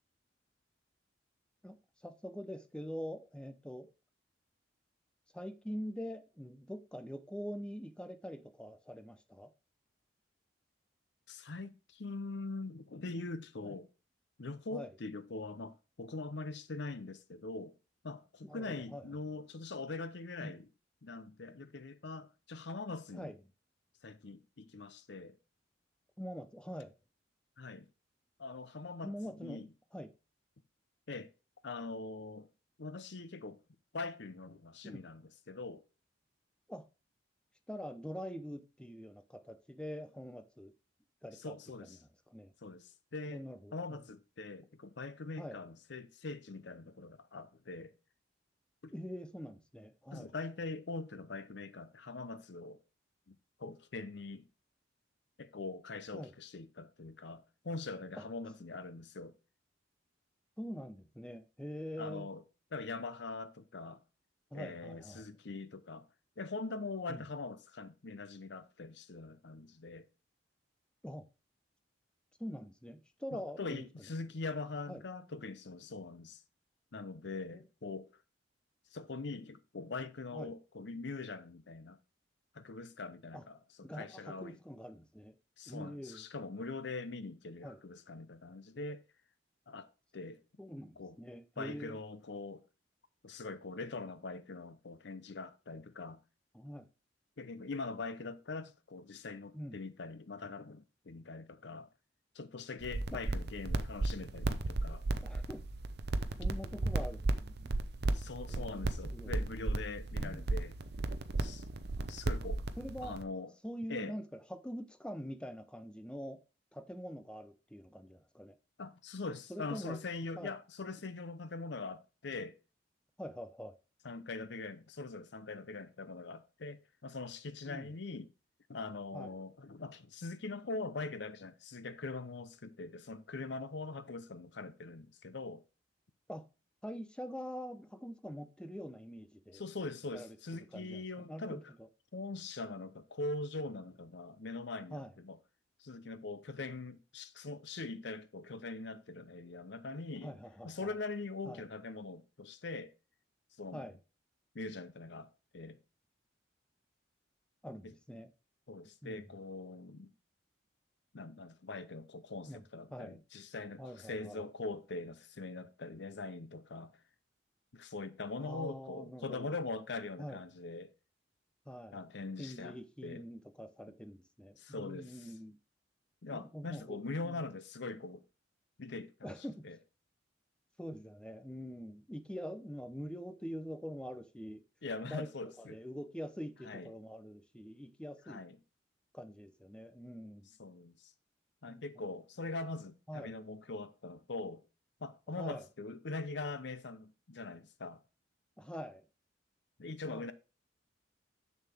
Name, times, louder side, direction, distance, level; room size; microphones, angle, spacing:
voice 1, 1.6-3.9 5.3-9.5 13.6-13.8 14.7-15.0 18.4-19.1 20.4-20.5 23.1-23.4 26.2-26.9 29.0-29.6 29.9-30.1 34.8-35.0 36.7-36.9 37.7-40.7 41.2-42.5 43.3-44.1 45.4-45.6 48.9-50.3 56.1-56.3 58.2-58.3 60.6-62.3 64.5-65.3 67.1-67.2 71.0-71.3 72.4-73.9 74.9-75.0 77.5-77.6 80.3-80.5 83.3-83.5 83.8-85.4 85.7-86.3 87.6-87.8 90.6-92.0 96.5-96.9 99.5-99.8 103.1-103.2 105.2-105.6 106.4-107.7 108.0-108.2 108.5-109.3 110.2-110.5 112.8-113.2 113.6-116.4 116.7-118.6 119.5-120.0 120.4-120.5 123.2-123.8 127.6-127.9 129.1-129.3 136.3-136.5 136.8-139.6 140.1-141.9 144.9-145.1 150.2-150.9 151.5-151.6 153.7-154.0 157.6-158.3 159.0-159.3 162.5-162.6 162.9-163.2 163.8-164.5 168.4-169.6 170.2-170.4 171.7-172.0 172.4-175.6 176.3-177.4 179.2-179.7 180.8-184.6 185.0-185.3 185.6-188.4 189.1-190.5 191.7-192.1 193.1-193.4 195.4-195.7 198.6-199.0 200.0-200.3, equal, 5° left, 0.7 m, -45 dB
voice 2, 11.3-13.9 14.4-17.7 18.0-20.7 21.0-23.3 24.0-25.4 27.6-27.9 28.4-29.1 29.4-29.7 31.1-31.3 31.6-32.5 32.8-33.6 33.9-35.8 41.4-42.0 42.6-43.4 43.7-47.9 48.8-48.9 50.1-52.8 53.3-53.4 53.6-54.4 55.4-59.3 62.0-62.4 62.7-64.0 64.5-66.0 66.4-70.1 73.3-76.4 76.9-78.1 78.9-82.0 82.5-84.6 85.6-89.0 89.7-89.9 90.1-90.4 91.0-91.2 91.6-92.6 93.2-96.2 97.4-101.9 102.3-105.0 108.1-110.8 111.4-111.6 112.1-112.6 113.0-113.5 113.9-114.1 118.8-122.6 124.0-128.3 128.7-135.6 139.5-141.7 142.1-145.4 145.8-150.4 150.6-152.9 153.6-153.9 154.5-155.8 158.7-160.1 161.1-166.9 167.7-170.9 171.9-172.8 173.0-173.2 174.6-175.3 176.2-178.2 178.8-179.3 179.6-179.8 184.8-185.8 186.7-186.9 188.3-188.6 190.6-191.1 191.6-194.6 195.0-198.0 199.8-200.3, left 3 dB, 65° left, 0.7 m, -42 dB
sound 1, 102.8-113.2, right 2 dB, 60° right, 0.7 m, -35 dB
6.9 x 6.5 x 3.5 m
head